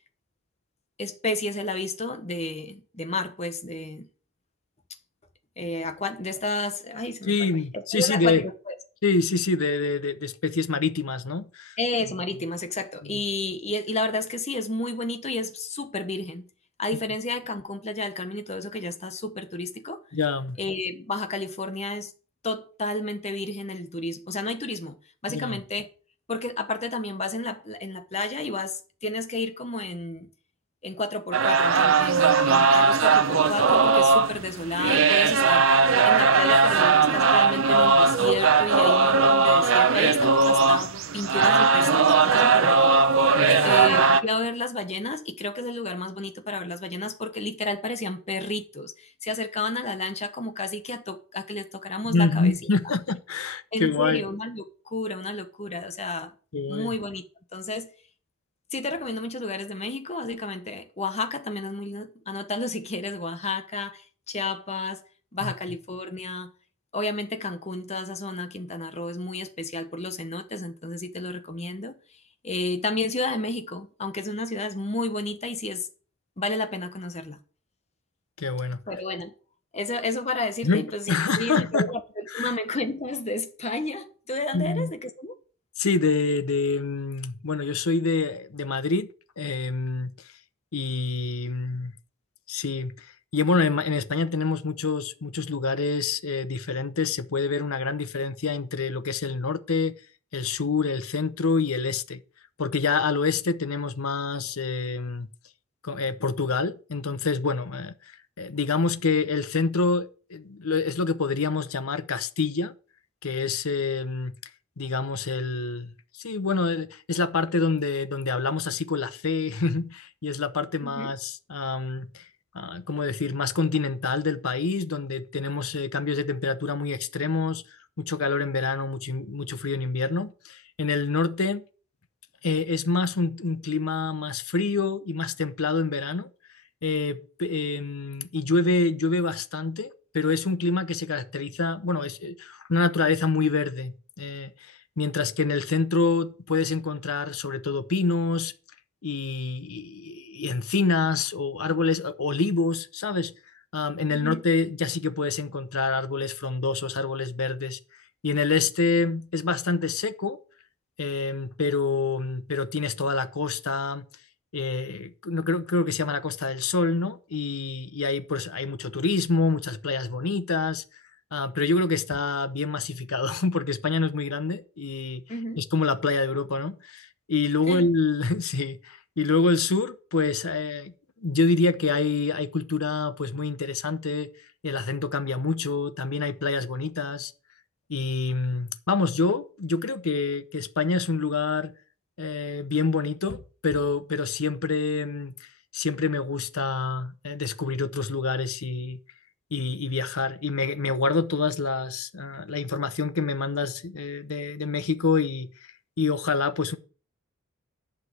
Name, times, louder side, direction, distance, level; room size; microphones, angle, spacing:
voice 1, 1.0-4.1 5.6-8.7 11.8-16.5 16.8-20.0 20.6-22.1 22.4-25.9 26.3-30.3 30.8-52.6 53.7-54.6 54.9-56.3 56.7-57.2 57.5-57.9 58.7-66.5 66.9-72.0 72.4-75.9 76.4-77.4 78.9-79.3 79.7-82.0 82.3-85.3 120.8-121.1 154.1-154.4 175.3-175.6 177.7-177.9, left 2 dB, 30° left, 1.1 m, -31 dB
voice 2, 7.3-8.4 9.0-11.8 13.0-13.1 20.1-20.6 25.3-25.6 43.3-43.8 52.0-54.2 56.5-56.9 65.4-65.5 78.4-78.8 80.6-81.9 82.3-82.5 84.5-84.9 85.8-89.1 89.4-90.1 90.7-91.9 92.5-92.9 93.3-99.9 100.3-102.2 102.6-105.3 105.8-107.9 108.4-112.7 113.2-114.3 114.8-115.9 116.2-122.2 122.5-127.6 128.0-131.6 132.4-136.3 136.8-139.9 140.1-148.5 149.0-153.3 153.7-157.8 158.2-160.4 161.0-164.0 164.5-170.8 171.3-175.2 175.6-180.9 181.2-184.3 184.6-187.3 187.9-191.7 192.2-195.3 195.7-199.0 199.5-205.5 206.0-206.8, left 4 dB, 80° left, 0.8 m, -26 dB
sound 1, 31.3-44.2, right 4 dB, 65° right, 0.8 m, -19 dB
11.5 x 4.9 x 7.8 m
head